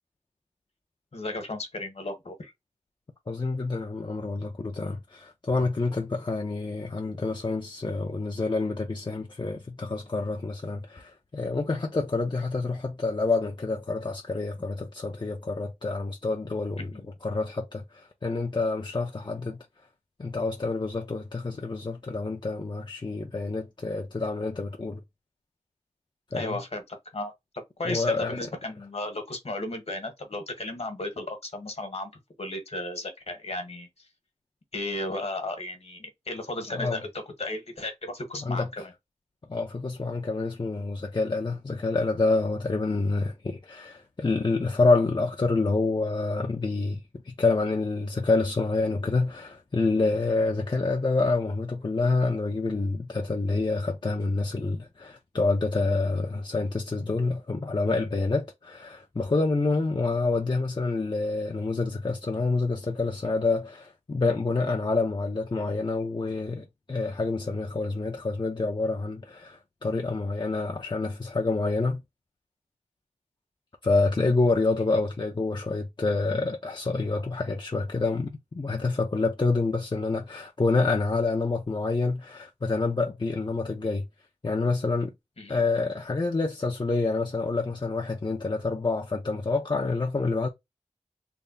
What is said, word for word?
ازيك يا باشمهندس كريم، ايه الاخبار؟ عظيم جدا يا عم عمرو، والله كله تمام. طبعا أنا كلمتك بقى يعني عن الداتا ساينس، وإن إزاي العلم ده بيساهم في, في اتخاذ قرارات مثلا. آه، ممكن حتى القرارات دي حتى تروح حتى لأبعد من كده، قرارات عسكرية، قرارات اقتصادية، قرارات على مستوى الدول وال- والقارات حتى. لأن أنت مش هتعرف تحدد أنت عاوز تعمل إيه بالظبط وتتخذ إيه بالظبط لو أنت معكش بيانات آه، تدعم اللي أنت بتقوله. ايوه فاهم. فهمتك. اه طب كويس، هو يعني ده بالنسبه يعني كان لقسم علوم البيانات. طب لو تكلمنا عن بقيه الاقسام مثلا عندك في كليه آه، ذكاء، يعني ايه بقى؟ يعني ايه اللي فاضل تاني؟ ده آه انت كنت قايل لي تقريبا في قسم عام عندك كمان. اه في قسم عام كمان اسمه ذكاء الآلة. ذكاء الآلة ده هو تقريبا يعني ال- الفرع الأكتر اللي هو بي- بيتكلم عن الذكاء الاصطناعي يعني وكده. الذكاء الآلي ده بقى مهمته كلها إنه بجيب الداتا اللي هي خدتها من الناس ال- بتوع الداتا ساينتستس دول، علماء البيانات. باخدها منهم وأوديها مثلا لنموذج ذكاء اصطناعي. نموذج الذكاء الاصطناعي ده ب- بناء على معادلات معينة وحاجة بنسميها خوارزميات. الخوارزميات دي عبارة عن طريقة معينة عشان أنفذ حاجة معينة. فتلاقي جوه رياضة بقى، وتلاقي جوه شوية آه، إحصائيات وحاجات شوية كده، وهدفها كلها بتخدم بس إن أنا بناء على نمط معين بتنبأ بالنمط الجاي. يعني مثلا مم. آه، حاجات اللي هي تسلسلية، يعني مثلا أقول لك مثلا واحد اتنين تلاتة أربعة، فأنت متوقع إن الرقم اللي بعده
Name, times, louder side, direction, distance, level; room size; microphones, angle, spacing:
voice 1, 1.1-2.5 16.8-17.1 26.3-27.3 27.8-32.1 32.4-33.9 34.7-37.1 37.4-38.9 85.4-85.6, left 2 dB, 60° left, 1.2 m, -34 dB
voice 2, 3.3-16.9 17.2-19.6 20.2-25.0 26.3-26.6 27.8-28.4 36.7-37.0 38.4-38.7 39.5-72.0 73.8-84.1 84.4-85.1 85.5-90.5, left 3 dB, 40° left, 0.6 m, -27 dB
3.4 x 2.0 x 3.9 m
wide cardioid pair, 80°, 12 cm